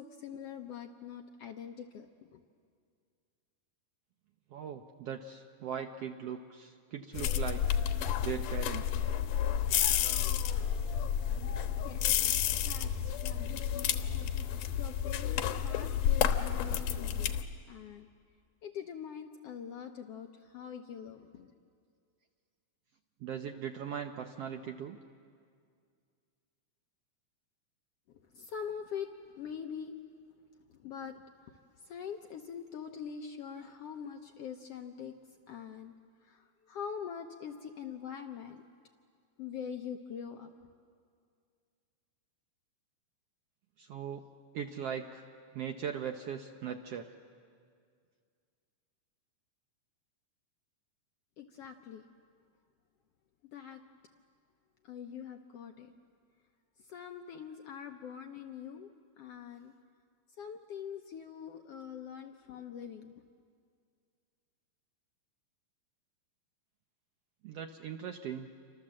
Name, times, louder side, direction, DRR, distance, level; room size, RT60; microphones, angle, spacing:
voice 1, 0.0-2.4 11.8-12.1 12.6-13.6 14.7-17.4 17.7-18.1 18.6-21.5 28.3-30.0 30.7-31.6 31.8-35.2 35.5-35.9 36.2-38.6 39.4-40.5 51.4-52.0 53.5-53.8 54.8-55.9 56.8-58.9 59.2-59.7 60.4-63.2, left 7 dB, 70° left, 5 dB, 1.5 m, -44 dB
voice 2, 4.5-7.6 8.2-9.0 23.2-25.0 43.8-44.2 44.5-45.3 45.5-47.1 67.4-68.5, right 8 dB, 70° right, 5 dB, 1.5 m, -39 dB
sound 1, 7.1-17.4, left 9 dB, 90° left, 2.6 m, -30 dB
29.0 x 25.5 x 7.5 m, 2.2 s
omnidirectional pair, 3.6 m